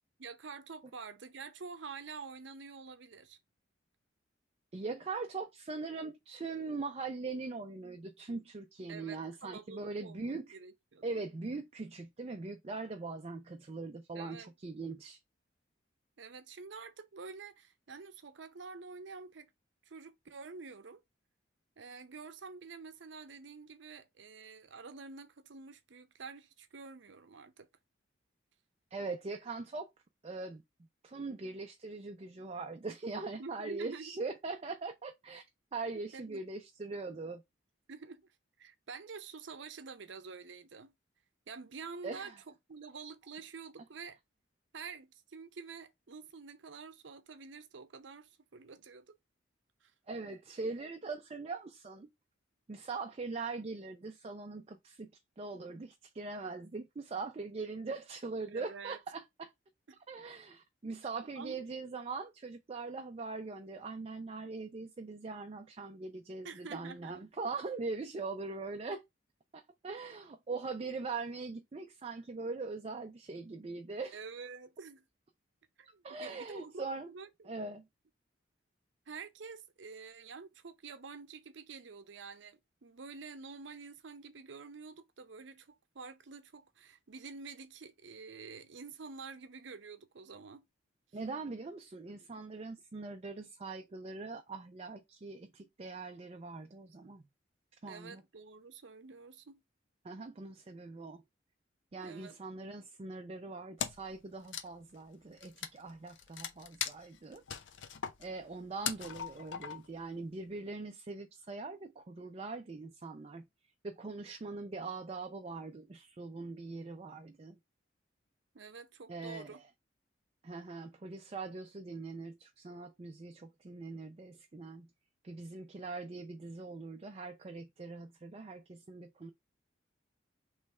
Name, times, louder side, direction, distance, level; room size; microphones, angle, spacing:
voice 1, 0.2-3.4 8.9-11.2 14.1-14.5 16.2-19.5 19.9-21.0 21.8-27.7 33.4-34.1 36.1-36.5 37.9-38.3 38.6-40.9 41.5-44.2 44.7-49.1 49.8-49.9 58.5-59.0 59.9-60.0 61.4-61.6 66.4-67.2 74.1-75.0 75.8-77.5 79.1-90.7 97.9-99.6 102.0-102.4 114.8-114.9 118.5-119.6, right 4 dB, 70° right, 0.6 m, -48 dB
voice 2, 4.7-10.6 11.0-15.2 28.9-29.9 30.2-30.6 31.0-35.4 35.7-37.4 42.0-42.4 50.1-52.1 52.7-55.1 55.4-59.5 60.1-69.0 69.5-74.2 76.0-77.1 77.4-77.8 91.1-97.2 97.8-98.2 100.0-101.2 101.9-107.4 108.2-113.4 113.8-117.6 119.1-119.7 120.4-124.9 125.2-129.3, right 3 dB, 30° right, 0.4 m, -41 dB
Wood, 103.8-104.2 104.4-110.0, left 8 dB, 70° left, 0.6 m, -40 dB
3.5 x 3.1 x 4.2 m
head